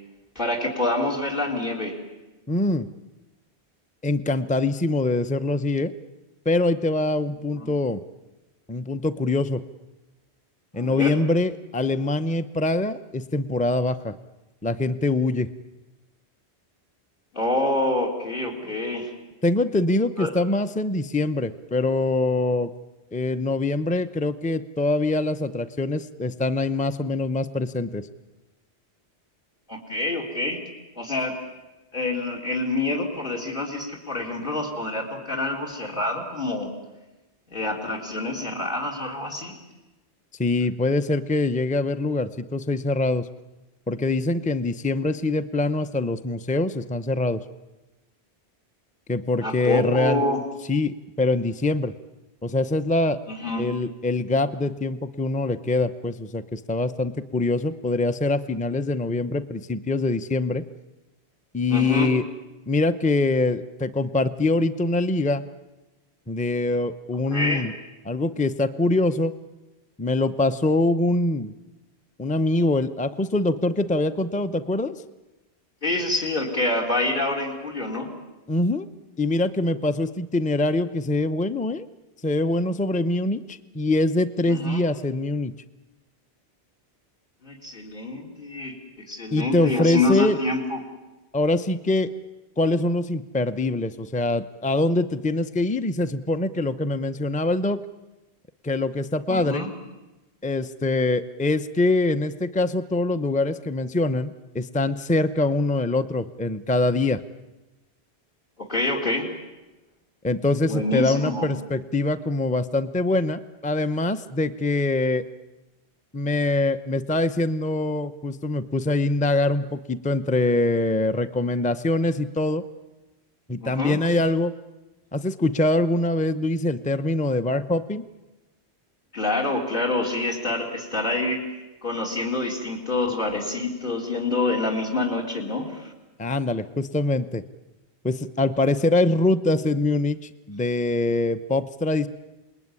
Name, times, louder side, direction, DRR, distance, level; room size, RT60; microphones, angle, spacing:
voice 1, 0.4-2.0 7.6-7.7 10.7-11.1 17.3-19.1 20.2-20.3 29.7-30.6 31.0-31.3 31.9-36.7 37.5-39.5 49.4-50.4 53.3-53.7 61.7-62.1 67.3-67.6 75.8-78.1 84.5-84.8 87.4-90.8 99.3-99.7 108.6-109.3 110.7-111.5 123.6-124.0 129.1-131.4 131.8-135.9, left 2 dB, 50° left, 3 dB, 3.9 m, -27 dB
voice 2, 2.5-2.9 4.0-5.9 6.4-8.0 8.7-9.6 10.7-14.2 14.6-15.5 19.4-22.7 23.1-28.1 40.4-43.3 43.9-47.4 49.1-50.2 50.7-51.9 52.4-53.2 53.6-60.6 61.5-62.2 62.7-65.4 66.3-67.7 68.0-69.3 70.0-71.5 72.2-75.0 78.5-78.9 79.2-81.9 82.2-85.5 89.3-90.4 91.3-92.1 92.6-97.8 98.6-99.6 100.4-107.2 110.2-115.2 116.1-122.6 123.5-124.5 125.1-128.0 136.2-137.4 138.0-142.1, left 2 dB, 10° left, 11 dB, 0.7 m, -24 dB
27.5 x 20.5 x 9.8 m, 1.1 s
omnidirectional pair, 1.1 m